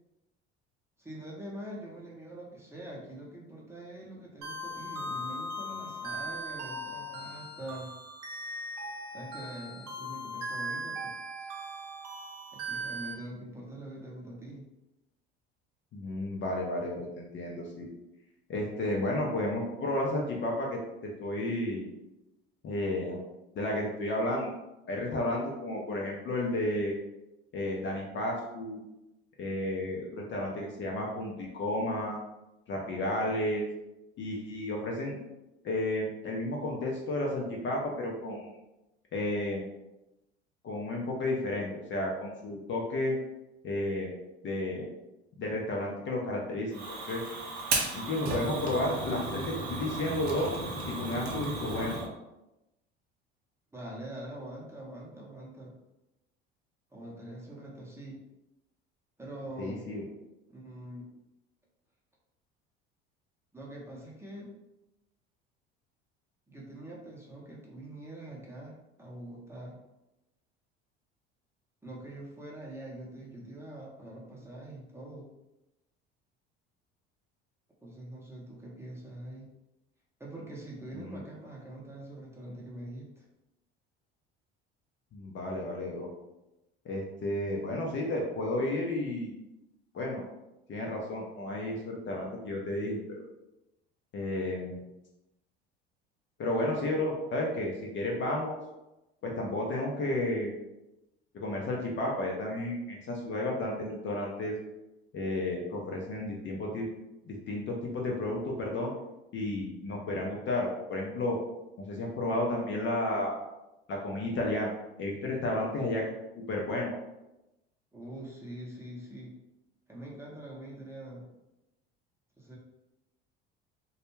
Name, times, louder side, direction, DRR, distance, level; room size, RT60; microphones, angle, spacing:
voice 1, 1.0-7.9 9.1-11.5 12.5-14.7 53.7-55.7 56.9-58.2 59.2-59.9 60.5-61.1 63.5-64.5 66.5-69.8 71.8-75.3 77.8-79.5 80.2-83.2 117.9-119.3 119.9-121.3 122.4-122.6, right 1 dB, 10° right, -4 dB, 0.8 m, -44 dB
sound 1, 4.4-13.1, equal, 55° right, 0.7 m, -39 dB
voice 2, 15.9-17.9 18.5-21.9 22.6-23.2 23.5-24.5 24.9-26.9 27.5-28.8 29.4-32.2 32.7-33.6 34.2-35.2 35.6-38.5 39.1-39.7 40.6-43.2 43.6-44.1 44.4-44.9 45.4-47.2 47.9-50.5 50.9-52.0 59.6-60.0 81.0-81.2 85.1-86.1 86.8-89.4 89.9-90.2 90.7-93.2 94.1-94.9 96.4-98.6 99.2-100.5 101.3-104.5 105.1-106.9 107.2-108.9 109.3-111.4 111.9-113.3 113.9-114.7 115.0-116.0 116.5-116.9, left 1 dB, 40° left, -1 dB, 0.6 m, -32 dB
Fire, 46.7-52.1, right 2 dB, 90° right, 0.5 m, -34 dB
2.2 x 2.1 x 3.1 m, 0.95 s
hypercardioid pair, 65°, 31 cm